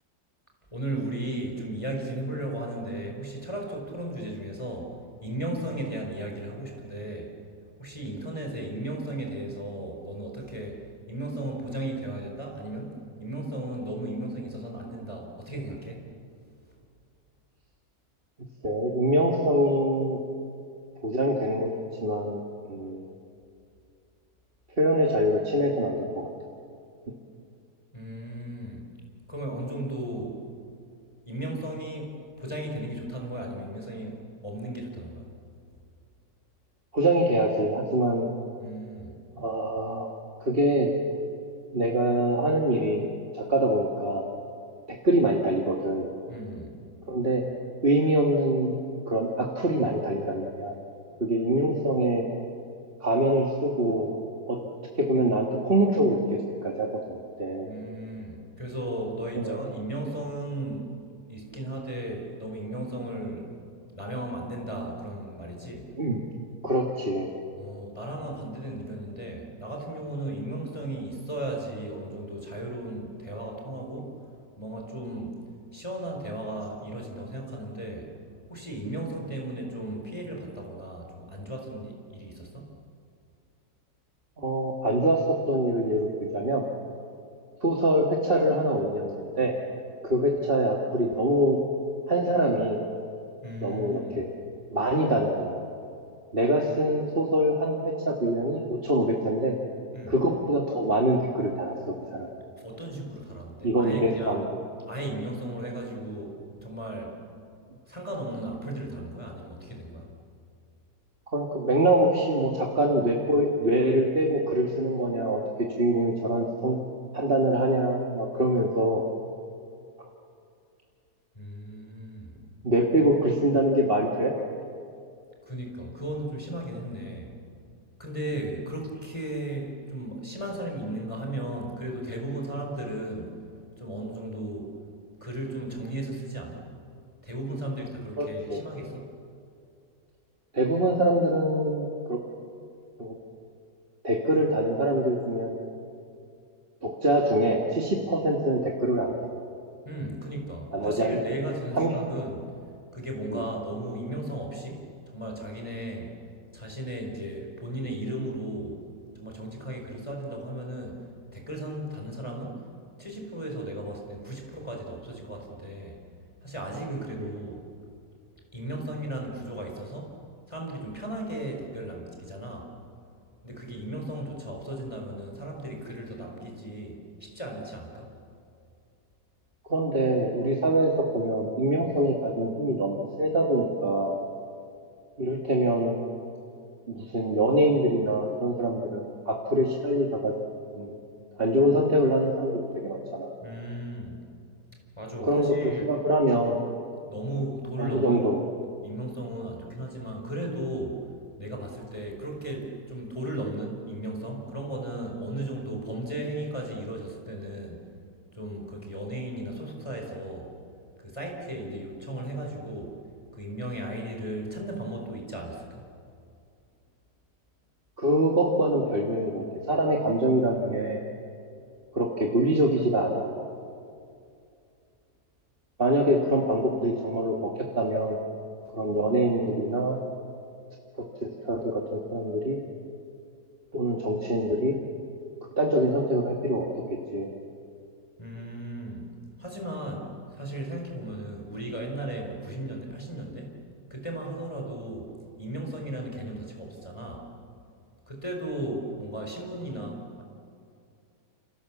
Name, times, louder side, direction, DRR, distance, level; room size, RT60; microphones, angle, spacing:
voice 1, 0.7-4.9 5.2-7.3 7.8-12.9 13.2-16.1 27.9-28.8 29.3-30.4 31.3-35.3 38.6-39.1 46.3-46.8 57.6-60.9 61.3-63.5 63.9-65.9 67.5-74.2 74.6-75.4 75.7-78.1 78.5-82.7 93.4-94.2 99.9-100.1 102.6-104.5 104.9-107.1 107.9-110.1 121.4-122.4 125.4-127.3 128.0-133.3 133.8-134.7 135.2-136.7 137.2-139.2 149.8-152.5 152.9-156.1 156.5-158.8 159.1-161.0 161.3-162.6 163.0-166.0 166.4-167.6 168.5-170.2 170.5-172.7 173.4-178.1 193.4-194.2 195.0-195.9 197.1-198.4 198.8-201.0 201.4-207.8 208.3-210.5 211.0-213.0 213.3-215.9 238.2-239.1 239.4-243.6 243.9-245.1 245.4-247.2 248.1-250.2, right 1 dB, 15° left, 0 dB, 4.4 m, -35 dB
voice 2, 18.6-20.2 21.0-21.7 22.0-23.1 24.8-26.3 36.9-38.3 39.4-40.1 40.4-40.9 41.7-44.3 44.9-46.1 47.1-47.4 47.8-48.7 49.1-50.7 51.2-52.2 53.0-54.2 54.5-54.6 55.0-56.2 56.6-57.7 59.3-59.6 66.0-66.2 66.6-67.3 84.4-86.6 87.6-89.5 90.0-91.6 92.1-92.8 93.6-94.3 94.7-95.6 96.3-99.6 100.1-101.7 102.1-102.3 103.6-104.5 111.3-115.4 115.8-116.8 117.1-119.0 122.6-124.3 138.2-138.6 140.5-142.2 143.0-143.2 144.0-145.6 146.8-149.2 150.7-151.2 151.7-151.9 153.3-153.4 167.2-167.3 179.7-184.1 185.2-186.0 186.9-190.3 190.7-191.0 191.4-193.3 195.2-196.6 197.8-198.4 218.0-221.0 221.9-223.3 225.8-228.2 228.7-230.0 231.2-232.6 233.7-234.7 235.6-236.7 237.1-237.3, right 1 dB, 35° right, 0 dB, 2.1 m, -25 dB
28.5 x 28.5 x 7.3 m, 2.4 s
omnidirectional pair, 1.8 m